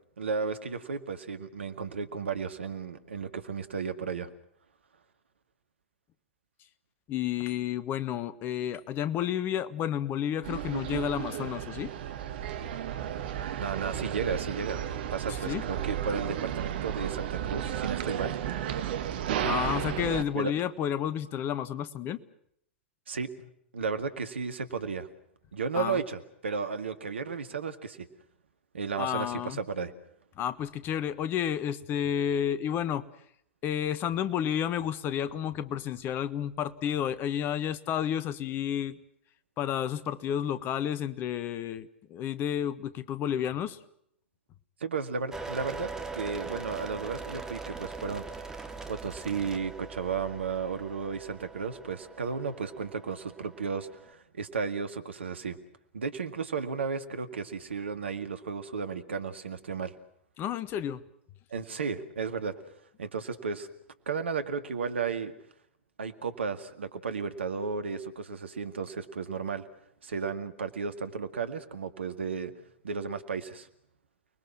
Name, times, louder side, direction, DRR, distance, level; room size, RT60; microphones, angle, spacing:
voice 1, 0.2-4.3 13.6-14.8 15.1-18.3 20.3-20.5 23.1-23.5 23.7-25.1 25.5-28.1 28.7-29.9 44.8-55.6 55.9-59.9 61.5-62.5 63.0-63.7 64.1-65.3 66.0-69.7 70.0-72.5 72.8-73.7, right 5 dB, 75° right, 9 dB, 2.0 m, -34 dB
voice 2, 7.1-11.9 15.3-15.6 19.4-22.2 25.7-26.0 29.0-29.6 30.4-33.1 33.6-39.0 39.6-43.8 60.4-61.0, left 10 dB, 35° left, 14 dB, 1.4 m, -31 dB
sound 1, 10.4-20.2, right 10 dB, 55° right, 1.7 m, -33 dB
sound 2, 45.3-54.1, right 4 dB, 10° right, 2.4 m, -41 dB
30.0 x 20.5 x 6.2 m, 0.71 s
figure-of-eight pair, 95°, 6 cm